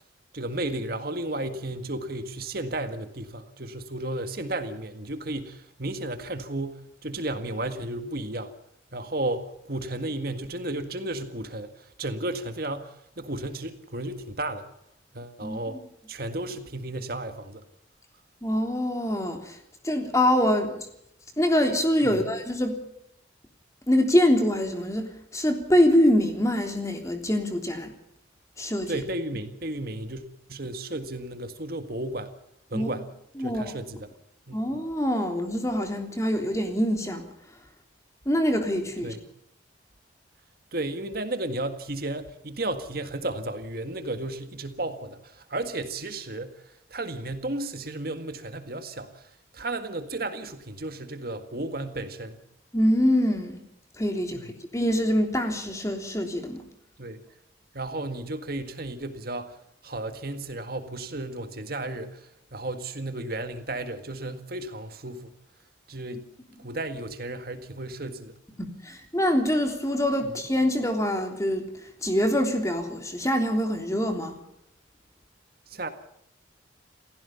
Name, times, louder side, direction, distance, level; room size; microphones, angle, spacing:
voice 1, 0.3-8.5 8.9-14.7 15.1-15.8 16.1-17.7 22.0-22.2 28.9-32.3 32.7-33.1 33.4-34.1 34.5-34.6 39.0-39.3 40.7-52.4 54.3-54.6 57.0-57.2 57.7-65.3 65.9-66.3 66.6-68.4 70.2-70.3 75.7-75.9, right 2 dB, 50° right, 1.8 m, -33 dB
voice 2, 18.4-19.6 19.8-20.9 21.4-22.8 23.9-27.9 28.6-29.0 32.7-32.9 33.4-33.7 34.5-37.2 38.2-39.1 52.7-53.6 54.0-56.6 68.6-71.7 72.0-74.4, equal, 15° left, 3.3 m, -24 dB
29.5 x 16.0 x 5.7 m
head